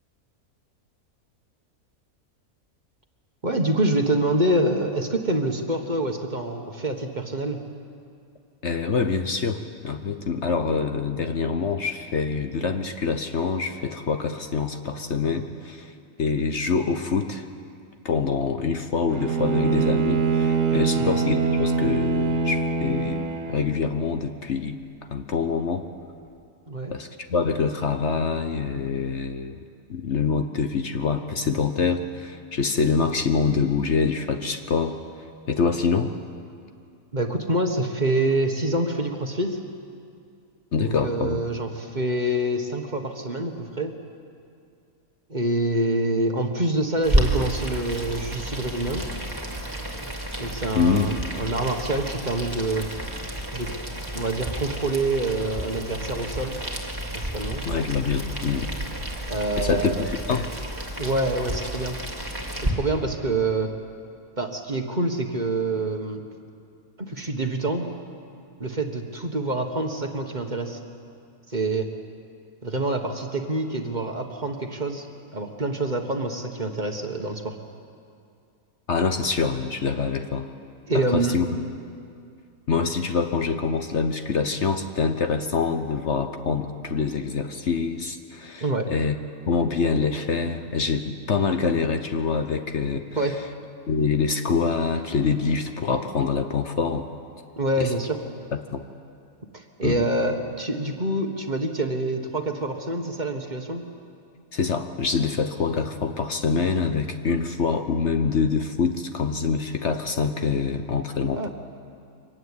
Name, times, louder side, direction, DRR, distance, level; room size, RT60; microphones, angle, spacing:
voice 1, 3.4-7.6 20.9-21.2 26.7-26.9 37.1-39.6 40.8-44.0 45.3-49.1 50.4-52.9 53.5-53.7 54.1-56.6 57.1-57.7 59.3-60.1 61.0-62.0 62.5-63.7 64.4-66.2 67.0-67.9 68.6-70.8 71.5-72.0 72.6-75.1 75.3-77.6 80.9-81.4 88.6-88.9 93.2-93.4 97.6-98.2 99.5-103.9 111.3-111.5, right 2 dB, 30° right, 4 dB, 1.5 m, -26 dB
voice 2, 8.6-15.9 16.2-17.4 18.0-24.8 25.1-25.9 26.9-29.6 29.9-35.0 35.5-36.1 40.7-41.4 50.7-51.1 57.6-58.7 59.6-60.5 78.9-80.5 80.9-81.5 82.7-89.1 89.5-93.0 93.9-97.0 97.8-97.9 98.5-98.8 99.8-100.0 104.5-111.5, left 5 dB, 55° left, 7 dB, 1.2 m, -25 dB
Bowed string instrument, 19.1-23.9, right 4 dB, 75° right, 1.6 m, -24 dB
Boiling, 47.0-62.7, right 1 dB, 15° right, 2.6 m, -31 dB
24.0 x 15.5 x 9.7 m, 2.5 s
omnidirectional pair, 1.6 m